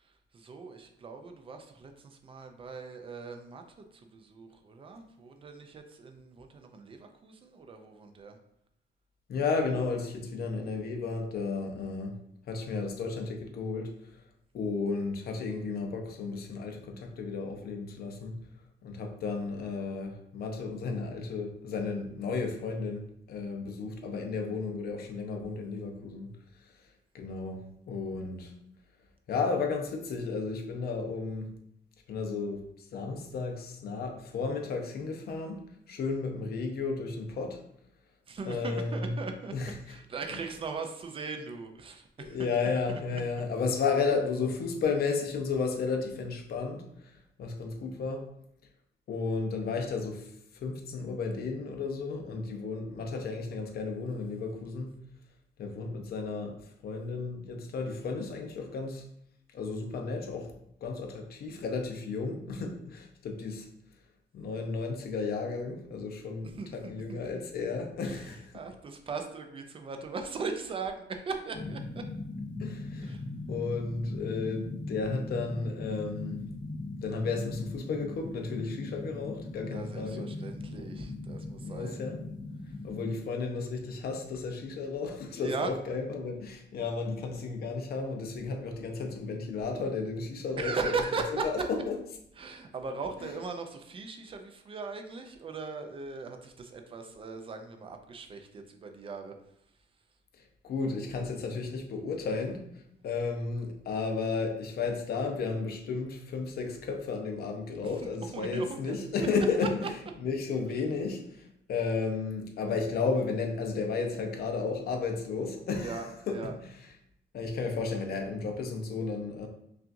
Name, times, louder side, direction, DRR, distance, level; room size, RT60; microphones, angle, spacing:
voice 1, 0.3-8.4 38.3-39.5 39.9-42.4 42.9-43.2 66.4-67.2 68.0-72.0 73.0-73.2 79.7-82.1 85.4-85.7 90.6-91.5 92.4-99.3 107.8-108.0 108.3-109.3 109.6-109.7 115.8-116.6, right 4 dB, 30° right, 5 dB, 0.5 m, -39 dB
voice 2, 9.3-12.1 12.5-13.9 14.5-18.3 18.8-23.0 23.3-26.3 27.1-28.5 29.3-31.5 32.1-32.6 32.9-35.6 35.9-37.6 38.5-39.1 39.5-39.7 42.2-46.8 47.4-48.3 49.1-50.3 50.6-54.9 55.6-56.6 56.8-59.0 59.5-60.5 60.8-63.7 64.3-68.6 72.6-73.1 73.5-76.4 77.0-80.3 80.7-80.9 81.6-82.2 82.8-90.7 91.4-91.6 91.9-92.0 100.6-102.6 103.0-109.7 110.2-116.0 116.3-116.4 117.3-119.5, left 4 dB, 55° left, 3 dB, 0.7 m, -33 dB
sound 1, 71.5-83.1, left 2 dB, 25° left, 0.6 m, -39 dB
5.6 x 2.5 x 2.6 m, 0.76 s
cardioid pair, 150°, 19 cm